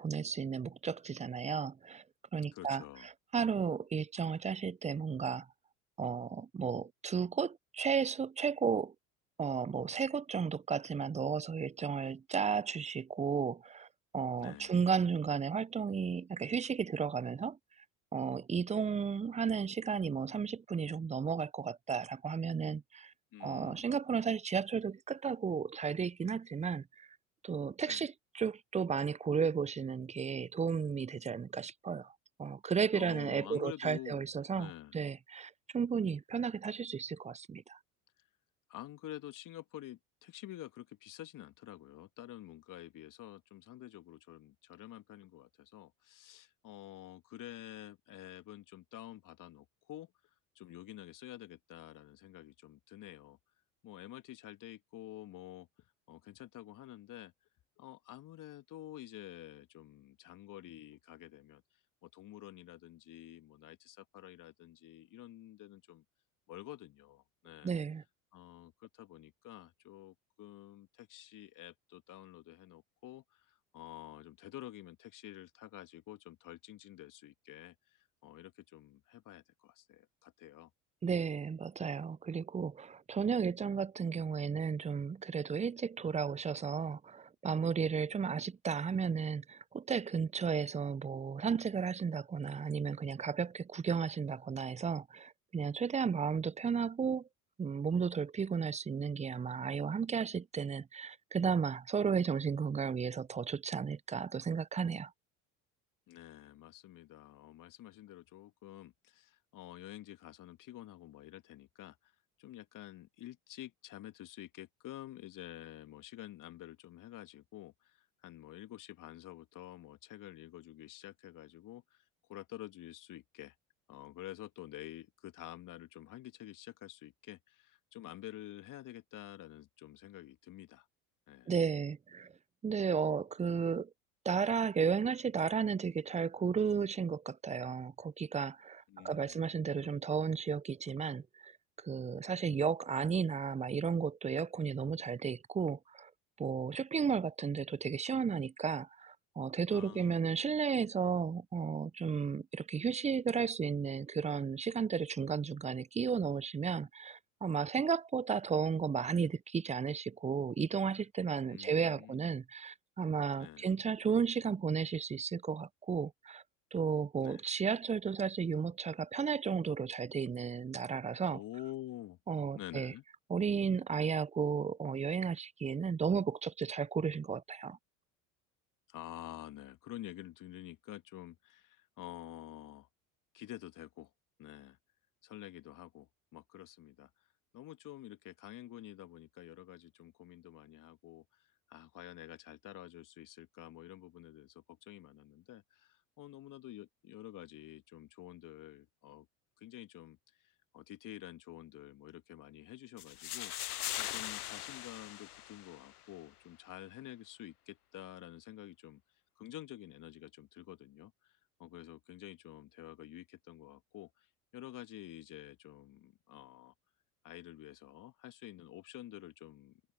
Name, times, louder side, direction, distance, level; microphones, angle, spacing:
voice 1, 0.0-2.0 2.3-2.8 3.3-5.5 6.0-8.9 9.4-13.9 14.1-17.6 18.1-23.1 23.4-27.1 27.4-32.1 32.4-37.8 67.6-68.0 81.0-97.3 97.6-105.1 131.5-132.3 132.6-133.9 134.2-146.1 146.4-166.4 166.7-171.4 172.3-172.9 173.3-177.8, right 6 dB, 15° right, 0.7 m, -34 dB
voice 2, 2.5-3.1 14.4-14.7 23.3-24.0 27.8-28.0 32.9-34.3 34.6-35.0 38.7-50.1 50.6-53.4 53.8-55.7 56.1-57.3 57.8-61.6 62.0-66.0 66.5-67.7 68.3-80.7 106.1-112.1 112.4-123.6 123.9-130.9 131.3-131.5 138.9-140.0 149.7-150.6 161.5-162.3 163.4-163.7 167.2-167.4 171.3-172.2 172.6-173.0 178.9-182.9 183.3-184.1 184.4-184.8 185.2-187.3 187.5-199.3 199.6-209.0 209.4-214.3 214.5-216.7 217.2-219.8, left 14 dB, 45° left, 2.0 m, -49 dB
sound 1, 203.0-206.0, left 14 dB, 85° left, 0.7 m, -40 dB
hypercardioid pair, 70°, 44 cm